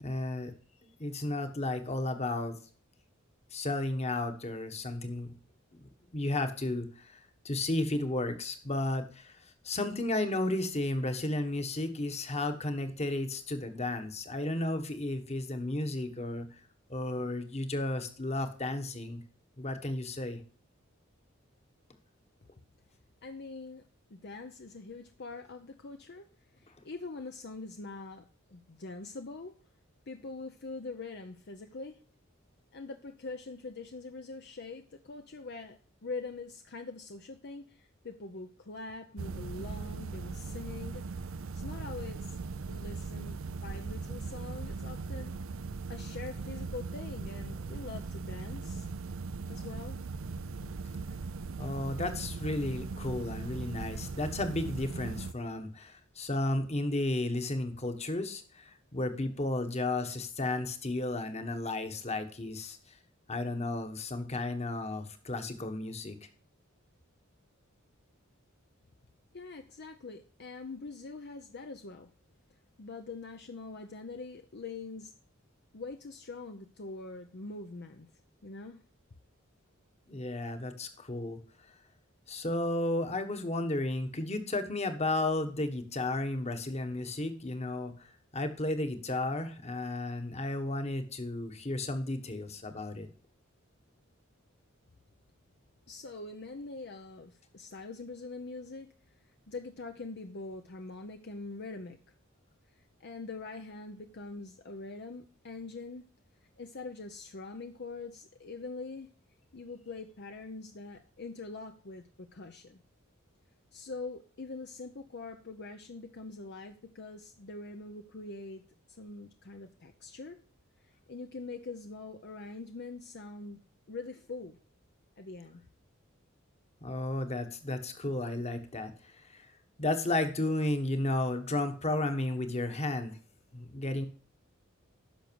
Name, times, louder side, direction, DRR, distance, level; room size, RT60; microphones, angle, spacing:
voice 1, 0.0-0.5 0.8-2.6 3.5-5.3 5.8-16.5 16.9-19.2 19.6-20.4 51.6-62.8 63.3-66.2 80.1-81.4 82.3-93.1 126.8-129.5 129.8-133.2 133.5-134.0, left 2 dB, 30° left, 8 dB, 1.4 m, -33 dB
voice 2, 23.2-26.3 26.6-28.3 28.5-29.5 30.1-32.0 32.7-41.0 41.5-42.3 42.7-45.3 45.9-48.9 49.5-50.0 69.3-72.1 72.8-75.1 75.7-78.1 78.4-78.8 95.9-98.9 99.5-102.0 103.0-106.1 106.6-109.1 109.5-112.8 113.7-118.6 118.9-120.4 121.1-123.6 123.9-124.6 125.2-125.6, left 3 dB, 55° left, 6 dB, 0.8 m, -43 dB
sound 1, 39.2-55.3, right 4 dB, 70° right, 0.5 m, -39 dB
10.5 x 6.5 x 4.6 m, 0.41 s
head